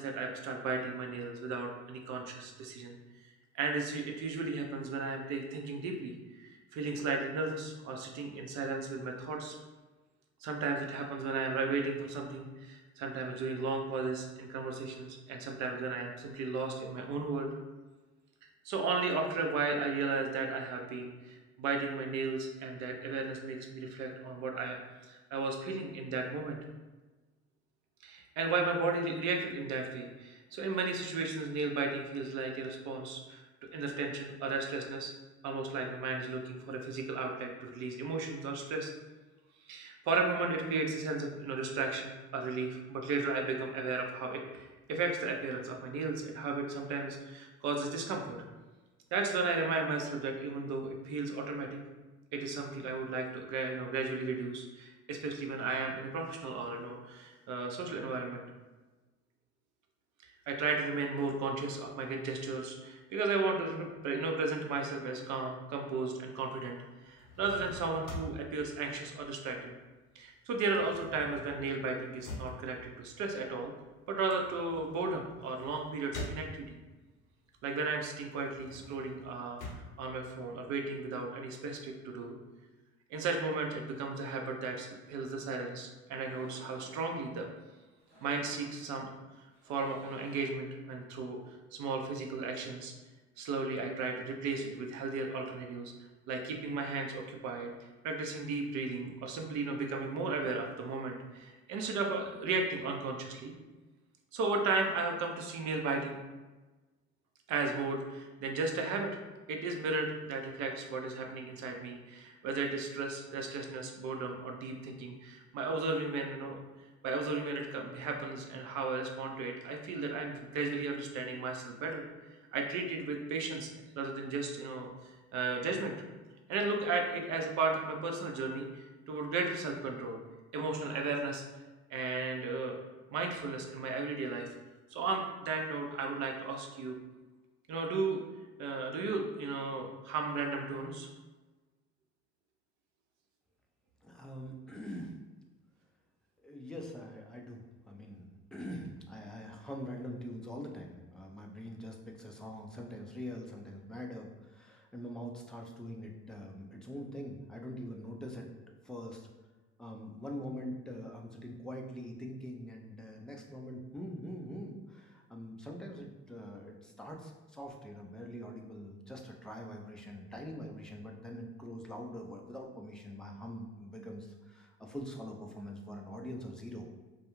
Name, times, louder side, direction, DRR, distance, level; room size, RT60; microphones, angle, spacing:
voice 1, 0.0-3.0 3.5-9.6 10.4-17.5 18.6-24.8 25.1-26.6 28.0-33.4 33.7-35.1 35.4-38.9 39.7-48.4 49.1-51.8 52.3-58.4 60.2-69.7 70.2-73.7 74.1-76.8 77.6-79.6 80.0-82.4 83.1-87.5 88.2-89.1 89.7-92.9 93.4-95.9 96.3-97.7 98.0-103.5 104.3-106.2 107.5-109.1 109.5-116.6 117.0-122.0 122.5-123.7 124.0-124.9 125.3-125.9 126.5-130.2 130.5-131.4 131.9-132.7 133.1-134.5 134.9-137.0 137.7-138.2 138.6-141.1, right 3 dB, 55° right, 2 dB, 0.6 m, -35 dB
sound 1, 67.0-69.9 70.2-77.0 77.4-81.0, left 1 dB, 60° left, 0.7 m, -47 dB
sound 2, 86.1-87.1 88.0-88.8 89.5-90.5, equal, 90° right, 1.2 m, -55 dB
voice 2, 144.0-145.1 146.4-158.5 158.8-159.3 159.8-176.8, equal, ahead, 1 dB, 0.4 m, -44 dB
2.3 x 2.3 x 3.0 m, 1.2 s
hypercardioid pair, 60°, 34 cm